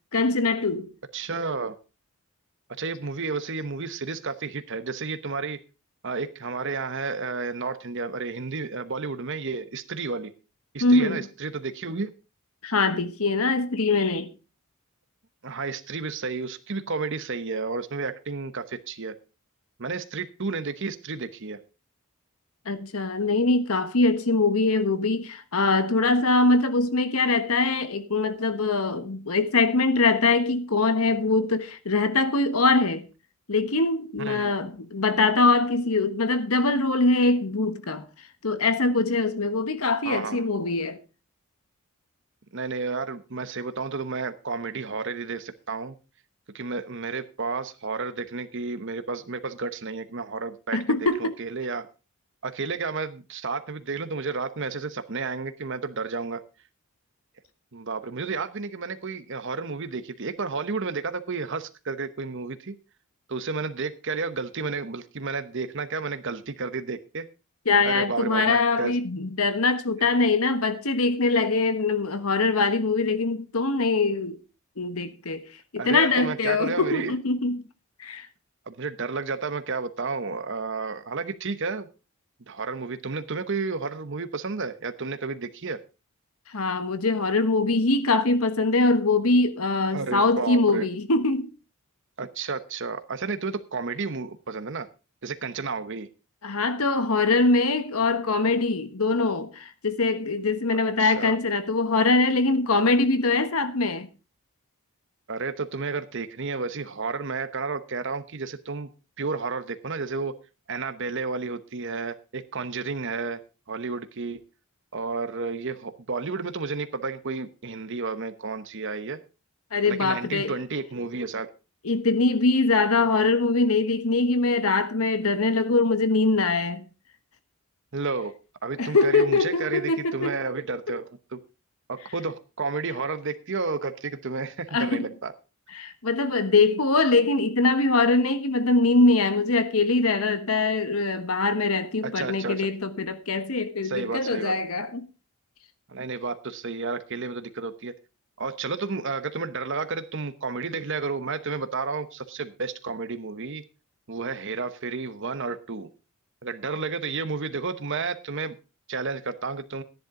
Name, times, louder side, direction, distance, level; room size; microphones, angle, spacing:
voice 1, 0.1-0.9 10.8-11.3 12.6-14.3 22.6-33.1 33.5-38.0 38.4-41.0 50.7-51.3 67.7-74.4 74.8-75.5 75.7-77.7 78.0-78.3 86.5-91.5 96.4-104.1 119.7-120.6 121.8-126.8 128.8-130.3 130.9-131.0 134.7-135.0 135.7-145.1, left 3 dB, 75° left, 1.2 m, -23 dB
voice 2, 1.1-1.7 2.8-5.6 6.0-10.3 10.7-12.1 15.4-19.1 19.8-21.6 34.2-34.6 40.0-40.5 42.5-46.0 46.5-51.9 52.4-56.4 57.7-62.7 63.3-67.3 67.8-68.9 75.8-77.1 78.7-81.9 82.5-85.8 89.9-90.9 92.2-94.9 95.2-96.1 100.7-101.4 105.3-108.9 109.2-110.3 110.7-113.4 113.7-114.4 114.9-119.2 119.9-121.5 127.9-128.3 128.6-131.0 131.3-131.4 131.9-135.3 142.0-142.7 143.8-144.6 145.9-147.9 148.4-153.6 154.1-155.9 156.4-158.6 158.9-159.8, right 4 dB, 55° right, 0.9 m, -31 dB
13.5 x 10.5 x 3.8 m
head